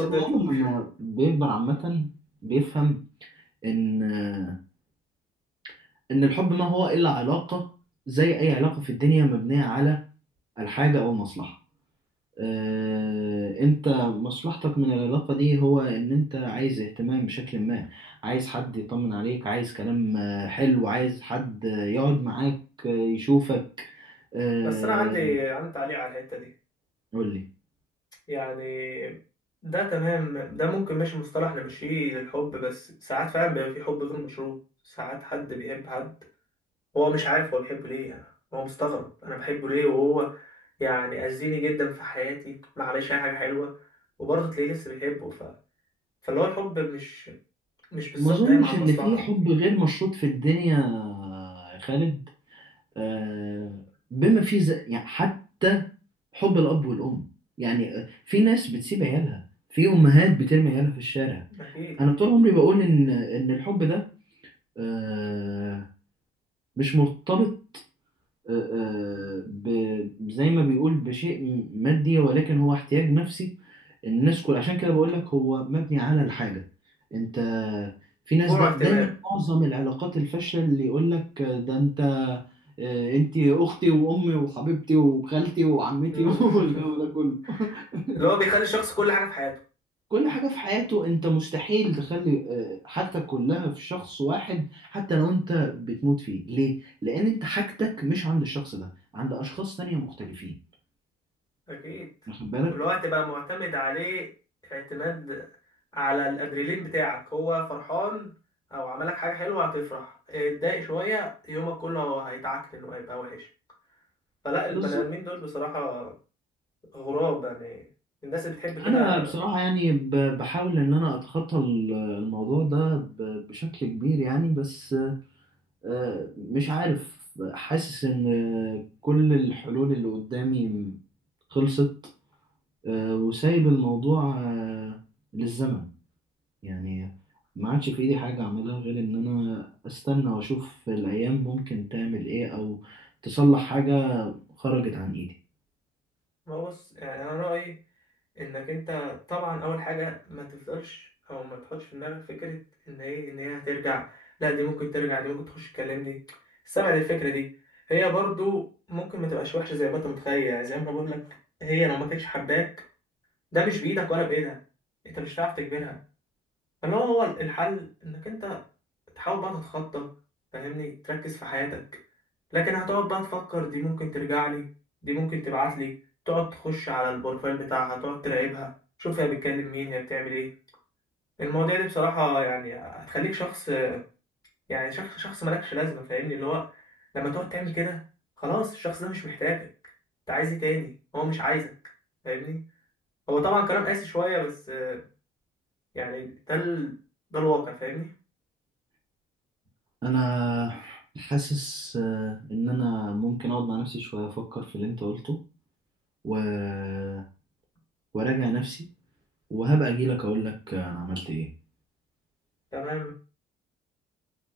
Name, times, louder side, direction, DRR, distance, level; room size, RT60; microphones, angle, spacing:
voice 1, 0.1-2.1 2.4-3.0 3.6-4.5 6.1-7.6 8.1-10.0 10.6-11.5 12.4-22.5 22.8-25.3 27.1-27.4 48.2-52.2 52.5-52.7 53.0-53.8 54.1-55.3 55.6-55.8 56.3-57.2 57.6-59.4 59.7-64.0 64.8-65.8 66.8-67.5 68.5-76.6 77.1-77.9 78.3-82.4 82.8-88.2 90.1-98.9 99.1-100.5 102.3-102.7 114.7-115.0 118.8-125.2 125.8-127.1 127.4-130.9 131.5-131.9 132.8-135.0 135.3-135.8 136.6-137.1 137.6-145.3 200.0-205.4 206.2-207.2 208.1-208.8 209.5-211.5, right 2 dB, 25° right, 0 dB, 0.5 m, -25 dB
voice 2, 24.6-26.4 28.3-29.1 29.6-34.5 35.0-36.1 36.9-40.5 40.8-43.7 44.2-45.5 46.2-47.3 47.9-49.2 61.5-62.0 78.4-79.1 86.1-86.6 87.4-87.7 88.1-89.5 101.7-102.1 102.7-104.3 104.7-105.4 105.9-108.3 108.7-113.5 114.4-116.1 116.9-117.8 118.2-119.3 146.5-147.7 148.4-152.6 152.9-156.2 156.7-157.4 157.9-158.6 158.9-161.2 161.6-162.7 163.5-164.6 165.1-166.0 166.8-168.6 169.2-170.0 170.5-171.8 172.5-174.6 175.0-175.9 176.3-178.7 179.0-180.5 181.4-184.0 184.7-186.6 187.1-188.0 188.4-189.7 190.3-191.7 192.2-192.6 193.3-195.0 195.9-196.9 197.3-198.1 212.7-213.1, left 1 dB, 20° left, -2 dB, 1.2 m, -29 dB
2.6 x 2.3 x 2.3 m, 0.33 s
cardioid pair, 110°, 17 cm